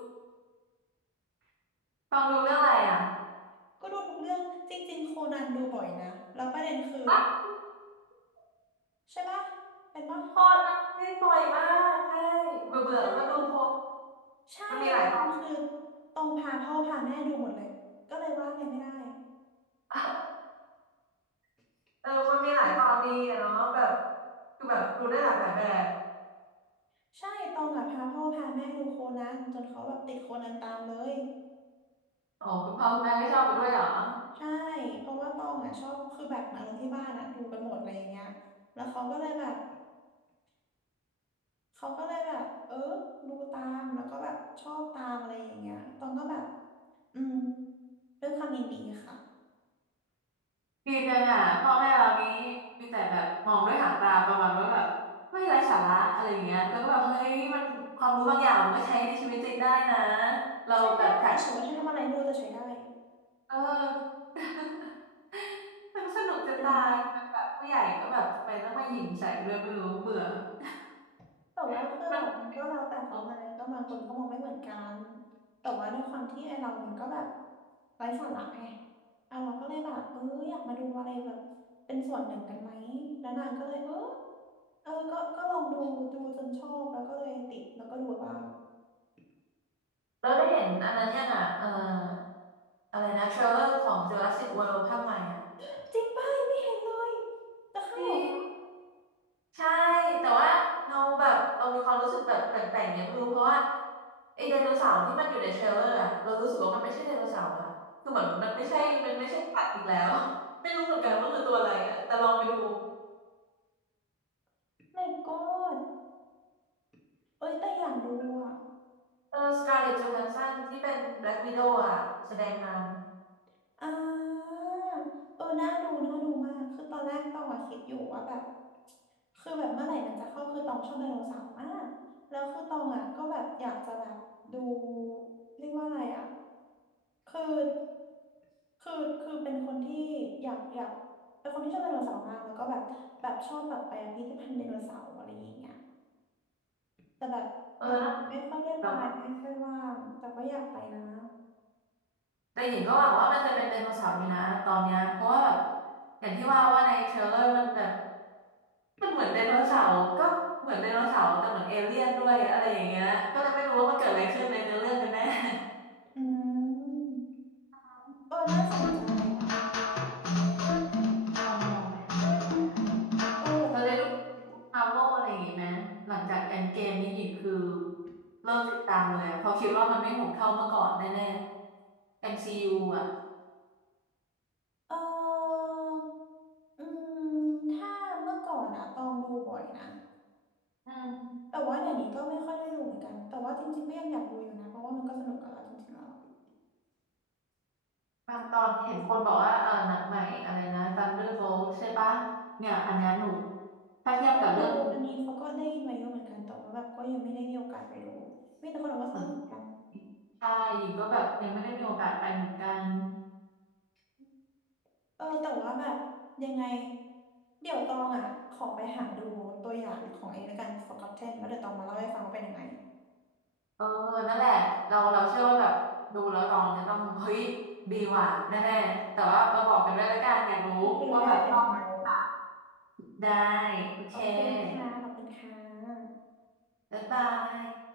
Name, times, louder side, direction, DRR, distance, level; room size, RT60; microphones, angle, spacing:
voice 1, 2.1-3.1 7.1-7.5 10.4-10.7 11.0-13.7 14.7-15.2 19.9-20.1 22.0-24.0 24.6-25.9 32.4-34.2 50.9-54.9 55.3-61.4 63.5-64.0 64.4-64.9 65.3-65.6 65.9-67.0 67.3-70.7 90.2-92.2 92.9-95.4 98.0-98.4 99.5-103.7 104.4-107.7 108.0-110.3 110.6-112.9 119.3-123.0 147.8-148.1 148.8-148.9 152.6-155.6 156.2-158.0 159.0-165.6 167.8-168.0 171.4-173.1 173.7-174.1 174.7-177.9 178.4-181.4 182.2-183.1 190.9-191.4 198.3-202.3 202.6-203.5 204.1-204.9 209.1-209.2 209.9-210.0 210.4-213.1 223.8-225.8 226.1-227.5 227.9-231.6 232.0-232.3 233.2-234.7 236.9-237.7, right 2 dB, 55° right, -2 dB, 0.5 m, -27 dB
voice 2, 3.8-7.2 9.1-9.5 9.9-10.3 13.0-13.5 14.5-15.6 16.2-17.7 18.1-19.1 27.1-31.3 34.4-38.3 38.8-39.6 41.8-46.5 47.1-47.5 48.2-49.2 60.8-62.9 66.6-66.9 71.6-75.2 75.6-77.3 78.0-78.8 79.3-81.4 81.9-84.2 84.8-88.6 95.6-97.2 97.7-98.5 108.7-109.0 114.9-115.8 117.4-118.6 123.8-125.1 125.4-128.5 129.3-131.9 132.3-134.2 134.4-135.3 135.6-136.3 137.3-137.7 138.8-141.0 141.4-142.9 143.2-145.8 147.2-147.5 147.8-151.3 166.1-167.3 168.3-169.6 173.4-174.0 174.4-174.6 184.9-186.1 186.8-189.9 191.5-196.2 204.3-208.3 208.6-209.8 215.2-216.0 216.4-216.9 217.6-222.7 230.8-232.0 234.1-236.1, equal, ahead, -6 dB, 1.0 m, -36 dB
sound 1, 168.5-173.8, left 2 dB, 75° left, 0.5 m, -30 dB
4.6 x 2.6 x 4.0 m, 1.3 s
head